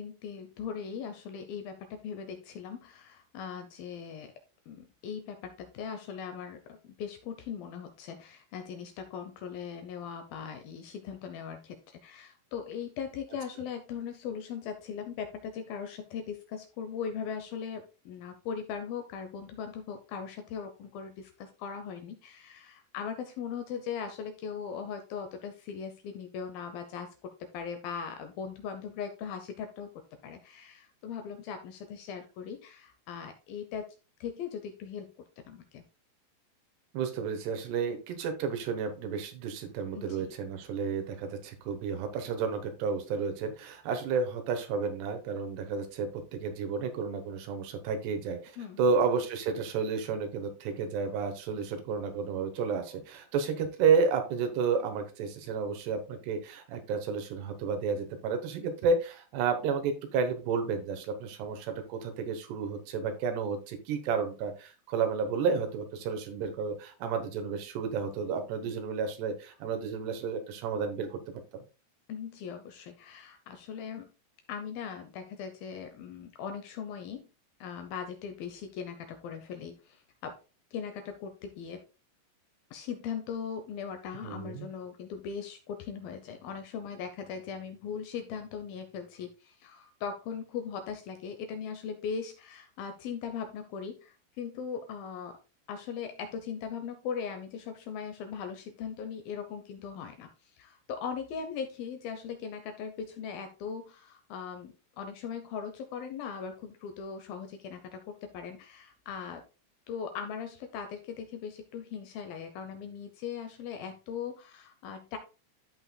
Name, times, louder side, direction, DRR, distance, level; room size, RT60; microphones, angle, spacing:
voice 1, 0.0-4.3 4.7-29.9 30.2-33.9 34.2-35.8 39.9-40.3 48.6-48.9 72.1-74.1 74.5-77.2 77.6-80.4 80.7-81.8 82.7-95.4 95.7-109.4 109.9-115.2, left 7 dB, 75° left, 7 dB, 2.3 m, -39 dB
voice 2, 36.9-71.6 84.2-84.7, right 5 dB, 80° right, 7 dB, 3.1 m, -31 dB
14.0 x 5.5 x 2.2 m, 0.33 s
omnidirectional pair, 4.9 m